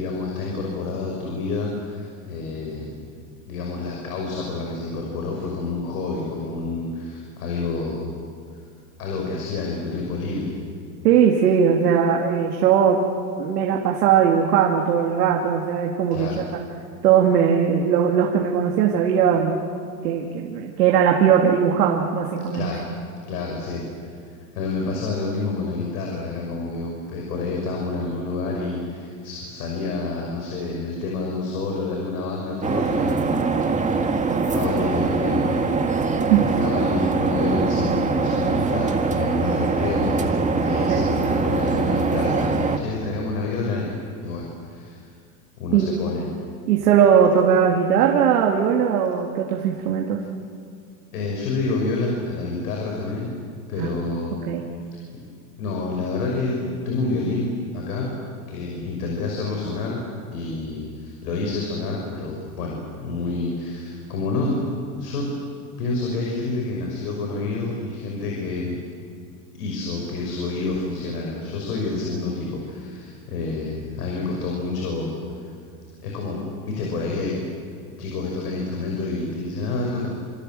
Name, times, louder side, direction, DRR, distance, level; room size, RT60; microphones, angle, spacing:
voice 1, 0.0-3.0 3.5-8.0 9.0-10.5 16.1-16.4 22.5-22.9 23.3-24.2 24.5-34.0 34.4-35.8 36.4-43.9 44.2-45.1 45.6-46.2 51.1-53.4 53.7-54.5 54.9-55.0 55.6-58.2 58.5-60.0 60.3-64.7 65.0-65.3 65.8-68.8 69.6-75.2 75.4-75.5 76.0-77.4 78.0-80.1, left 3 dB, 85° left, 0 dB, 6.2 m, -28 dB
voice 2, 11.0-13.0 13.4-16.3 17.0-19.6 20.0-22.7 36.3-36.4 40.9-41.2 45.7-46.0 46.7-50.2 53.8-54.0 54.5-54.6, right 8 dB, 90° right, 0 dB, 2.8 m, -19 dB
sound 1, 32.6-42.8, right 4 dB, 15° right, 2.0 m, -22 dB
27.5 x 27.0 x 7.8 m, 2.3 s
supercardioid pair, 125°, 45 cm